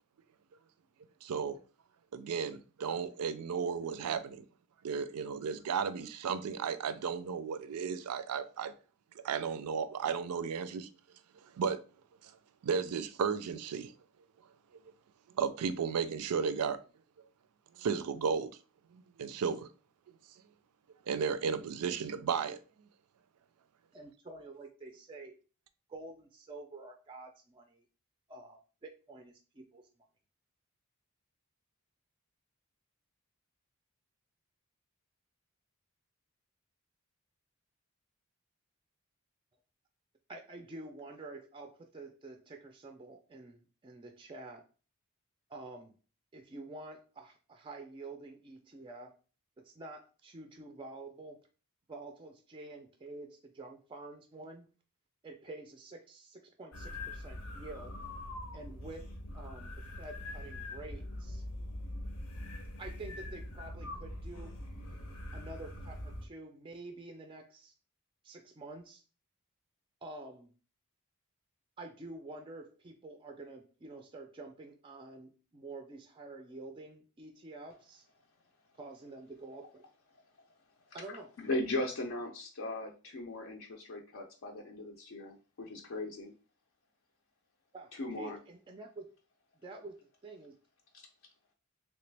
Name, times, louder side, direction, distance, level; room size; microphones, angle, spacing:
voice 1, 1.2-1.6 2.1-4.4 4.8-8.7 9.1-10.9 11.4-11.8 12.2-12.3 12.6-13.9 15.4-16.8 17.7-18.5 18.9-19.7 21.1-22.6, right 6 dB, 90° right, 0.4 m, -34 dB
voice 2, 23.9-25.4 25.9-27.8 28.3-29.9 40.3-44.6 45.5-46.0 46.3-49.2 49.6-51.4 51.9-54.7 55.2-58.0 58.5-61.4 62.8-64.6 65.3-67.7 68.2-69.0 70.0-70.5 71.8-78.0 78.8-79.8 80.9-81.3 87.7-89.1 89.6-90.0 90.2-90.6, right 2 dB, 20° right, 0.3 m, -48 dB
sound 1, 56.7-66.3, left 1 dB, 85° left, 0.8 m, -43 dB
voice 3, 81.4-86.3 87.9-88.4, left 2 dB, 60° left, 0.5 m, -38 dB
3.1 x 3.0 x 3.2 m
head